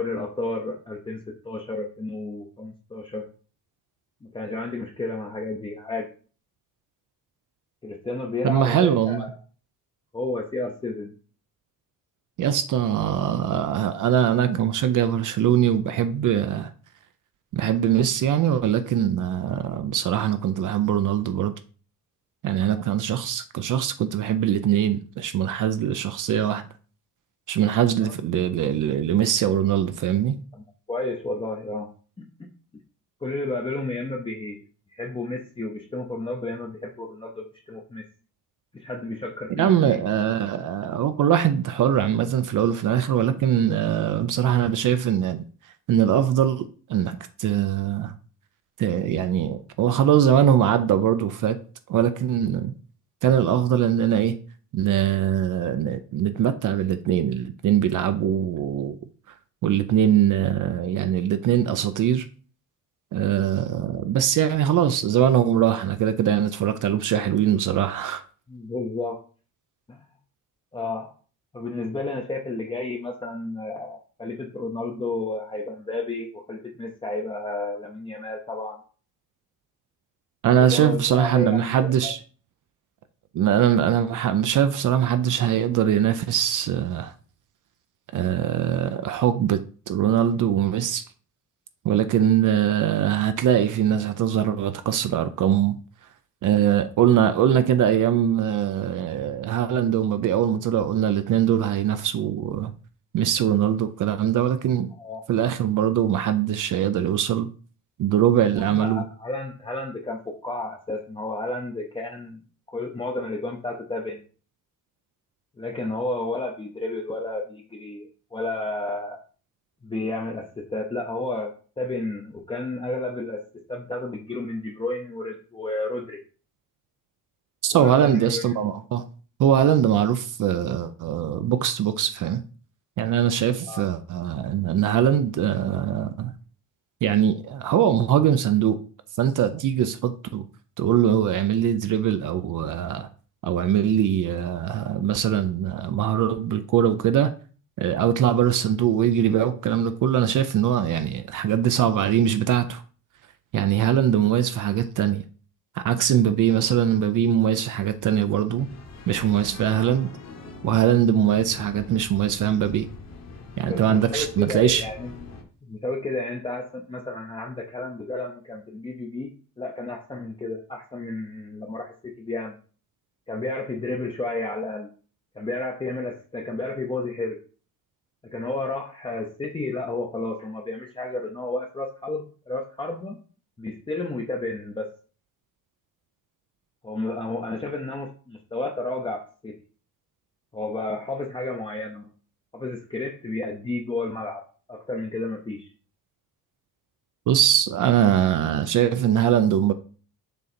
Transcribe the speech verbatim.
الآثار ألفين وستاشر ألفين وخمستاشر ما كانش عندي مشكلة مع الحاجات دي عادي. كريستيانو طب ما بيلعب حلو والله هو سي ار سبعة. يا اسطى. انا انا كمشجع برشلوني وبحب بحب ميسي يعني، ولكن آه، بصراحة انا كنت بحب رونالدو برضه. يعني انا كان شخص كشخص كنت بحب الاتنين، مش منحاز لشخصية واحدة، مش منحاز لف- ل- ل- ل- لميسي او رونالدو، فاهمني؟ كويس والله اه. كل اللي بقابلهم يا اما بيحبوا ميسي وبيشتموا في رونالدو، يا اما بيحبوا رونالدو وبيشتموا في ميسي. مفيش حد بيشكر يا فيه. عم آه، هو كل واحد حر عامة في الأول وفي الآخر، ولكن آه، بصراحة أنا شايف إن إن الأفضل إنك ت... ت... يعني هو خلاص زمانهم عدى برضه وفات، ولكن كان الأفضل إننا إيه ن... ن- نتمتع بالاتنين. الاتنين بيلعبوا، والاتنين آه، يعني الاتنين أساطير. آه، بس يعني خلاص زمانهم راح. أنا كده كده يعني اتفرجت عليهم شوية حلوين بصراحة. بالظبط اه. فبالنسبة لي أنا شايف اللي جاي مثلا آه، خليفة رونالدو هيبقى مبابي، وخليفة ميسي هيبقى لامين يامال طبعا. أنا والكرة شايف بصراحة إن الذهبية هتبقى محدش ما انا انا مح- مش شايف بصراحه محدش هيقدر ينافس آه، حقبه رونالدو وميسي، ولكن آه، هتلاقي في ناس هتظهر وتكسر ارقامهم. آه، قلنا قلنا كده ايام آه، هالاند ومبابي اول ما طلعوا، قلنا الاتنين دول هينافسوا ميسي ورونالدو والكلام ده، ولكن في آه، الاخر برضه محدش هيقدر يوصل بربع اللي لا عملوه. هالاند هالاند كان فقاعة أساسا. هو هالاند كان كل معظم الأجوان بتاعته تابن، لكن هو ولا بيدريبل ولا بيجري ولا بيعمل اسيستات. لا هو تابن، وكان اغلب الاسيستات بتاعته بتجيله من دي بروين ورود- ورودري. بس هو ولولا دي هالاند يا اسطى، بروين طبعا. هو هو هالاند معروف آه، آه، بوكس تو بوكس، فاهم؟ يعني انا شايف آه، آه، ان إن هالاند آه، يعني هو مهاجم صندوق، فانت تيجي تحطه تقول له اعمل لي دريبل او آه، او اعمل لي آه، مثلا مهارات بالكوره وكده، آه، او اطلع بره الصندوق ويجري بقى والكلام ده كله. انا شايف ان هو يعني الحاجات دي صعبه عليه، مش بتاعته. يعني هالاند مميز في حاجات تانية، عكس مبابي. مثلا مبابي مميز في حاجات تانية برضو مش مميز فيها هالاند، وهالاند مميز في حاجات مش مميز فيها مبابي. يعني انت ما بس مش قوي عندكش، ما كده تلاقيش. يعني. مش قوي كده يعني. انت أحسن مثلا عندك هالاند ده لما كان في البي في بي، لا كان احسن من كده، احسن من لما راح السيتي بيعمل. كان بيعرف يدريبل شويه على الاقل، كان بيعرف يعمل اسيستات، كان بيعرف يبوظي حلو. لكن هو راح السيتي، لا هو خلاص هو ما بيعملش حاجه غير ان هو واقف راس حرب راس حربه، بيستلم ويتابع بس. هو هو انا شايف ان هو مستواه تراجع في السيتي. هو بقى حافظ حاجه معينه، حافظ سكريبت بيأديه جوه الملعب، اكتر من كده مفيش. بص انا شايف ان هالاند ومبابي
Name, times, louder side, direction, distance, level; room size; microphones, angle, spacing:
voice 1, 0.0-3.3 4.2-6.1 7.8-9.3 10.1-11.1 28.0-28.1 30.9-31.9 32.2-32.3 33.2-34.6 34.9-38.0 38.7-40.0 68.5-69.2 69.9-70.0 70.7-71.1 71.5-78.8 80.5-82.1 105.0-105.2 108.6-112.4 112.7-114.2 115.6-119.2 119.8-123.4 123.7-126.2 127.7-128.6 133.7-133.8 163.7-165.1 165.6-172.5 173.3-174.9 175.3-177.4 178.2-183.2 183.6-184.9 186.8-189.6 190.5-192.1 192.5-194.4 194.7-195.7, left 2 dB, 15° left, 0.6 m, -31 dB
voice 2, 8.4-9.2 12.4-16.7 17.5-21.5 22.4-26.6 27.5-30.4 39.5-45.4 45.9-48.1 48.8-51.6 51.9-52.7 53.2-54.3 54.7-59.0 59.6-62.3 63.1-68.2 80.4-82.2 83.3-87.1 88.1-91.0 91.8-95.8 96.4-102.7 103.1-104.9 105.3-107.5 108.0-109.1 127.6-129.0 129.4-132.4 133.0-136.3 137.0-138.8 139.2-140.4 140.8-143.1 143.4-147.3 147.8-152.8 153.5-155.2 155.8-158.7 159.1-160.1 160.6-162.9 163.6-164.9 197.3-199.7, right 10 dB, 60° right, 0.5 m, -22 dB
sound 1, 158.6-165.4, left 3 dB, 50° left, 1.3 m, -43 dB
6.8 x 3.8 x 4.3 m
cardioid pair, 170°, 35 cm